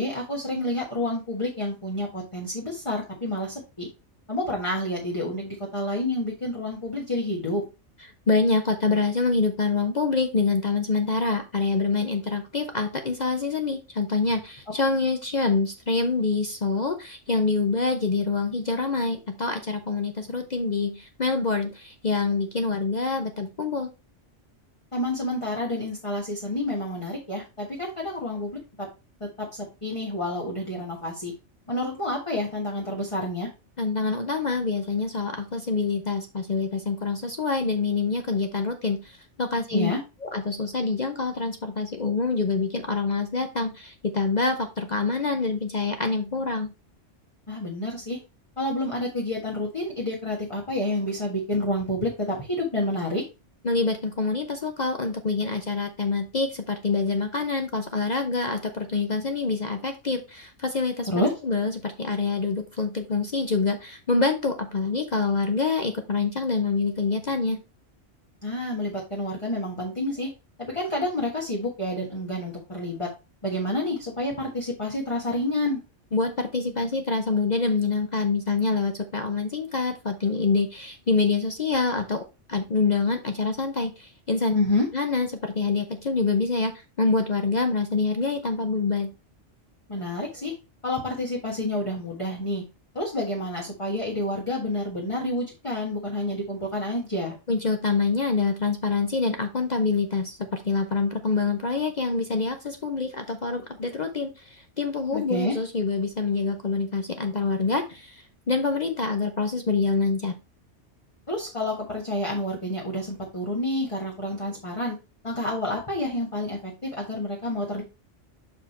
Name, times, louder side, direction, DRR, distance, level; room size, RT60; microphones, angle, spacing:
voice 1, 0.0-3.9 4.3-7.6 24.9-28.9 29.2-31.3 31.7-33.5 39.7-40.0 47.5-48.2 48.6-53.2 61.1-61.3 68.4-70.3 70.6-73.1 73.4-75.8 84.5-84.9 89.9-90.5 90.8-92.6 92.9-97.4 105.1-105.5 111.3-114.9 115.2-117.8, left 1 dB, 25° left, -3 dB, 1.5 m, -29 dB
voice 2, 8.3-23.9 33.8-39.9 40.2-46.7 53.6-67.6 76.1-82.2 82.5-84.5 84.9-86.7 87.0-89.1 97.5-110.4, left 4 dB, 45° left, 6 dB, 0.7 m, -26 dB
5.7 x 4.8 x 4.2 m, 0.28 s
omnidirectional pair, 1.2 m